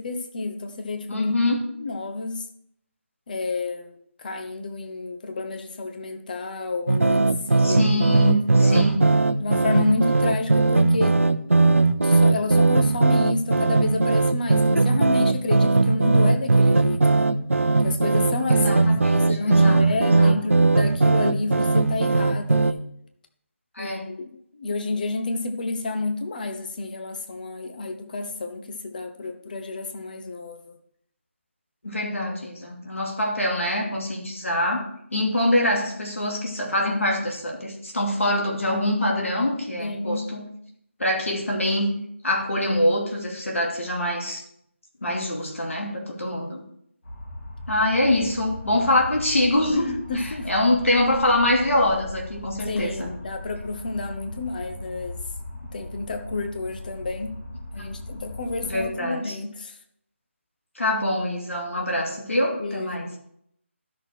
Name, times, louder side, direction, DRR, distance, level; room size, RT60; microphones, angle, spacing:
voice 1, 0.0-1.3 1.8-2.4 3.3-8.8 9.4-11.2 12.0-17.3 17.8-18.8 19.1-22.8 23.8-24.3 24.6-30.8 39.8-40.3 49.7-50.5 52.7-55.2 55.7-57.4 57.7-59.8 62.6-63.2, left 3 dB, 40° left, 6 dB, 1.1 m, -30 dB
voice 2, 1.1-1.6 7.6-9.1 18.5-19.8 20.2-20.4 23.7-24.1 31.8-40.4 41.0-41.9 42.2-44.4 45.0-46.6 47.7-53.1 57.8-57.9 58.6-59.4 60.7-63.1, left 1 dB, 80° left, -1 dB, 2.8 m, -24 dB
sound 1, 6.9-22.7, right 3 dB, 85° right, 0.7 m, -19 dB
sound 2, 47.0-58.9, left 1 dB, 60° left, 3.7 m, -38 dB
12.0 x 6.2 x 4.7 m, 0.71 s
figure-of-eight pair, 160°, 7 cm